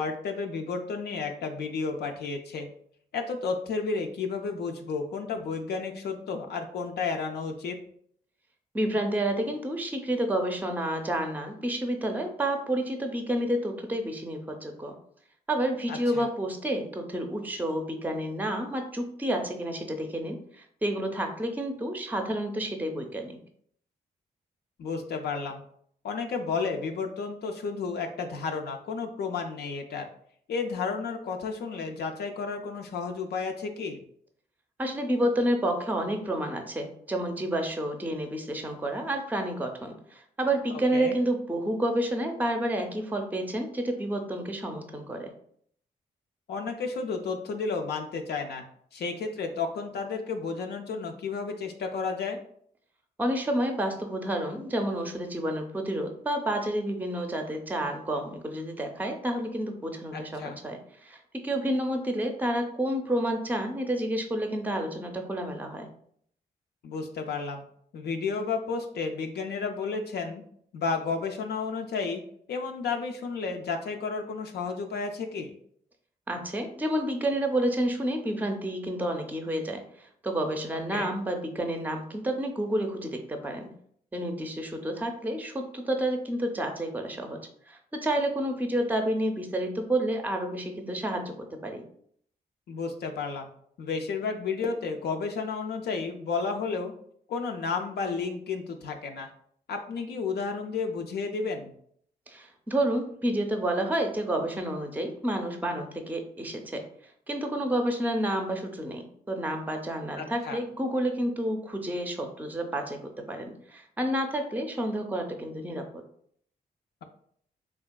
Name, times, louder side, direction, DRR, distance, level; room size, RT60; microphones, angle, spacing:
voice 1, 0.0-2.7 3.1-7.8 15.9-16.3 24.8-25.6 26.0-30.1 30.5-34.0 40.7-41.2 46.5-48.6 48.9-52.4 60.1-60.6 66.8-67.6 67.9-70.4 70.7-72.2 72.5-75.5 80.7-81.1 92.7-93.5 93.8-96.9 97.3-99.3 99.7-101.7 110.2-110.6, left 4 dB, 65° left, 3 dB, 0.4 m, -32 dB
voice 2, 8.7-14.9 15.5-23.4 34.8-45.3 53.2-65.9 76.3-83.7 84.1-87.4 87.7-91.8 102.3-106.8 107.3-115.9, right 1 dB, 10° right, 4 dB, 0.5 m, -30 dB
3.4 x 2.3 x 2.2 m, 0.64 s
supercardioid pair, 50°, 18 cm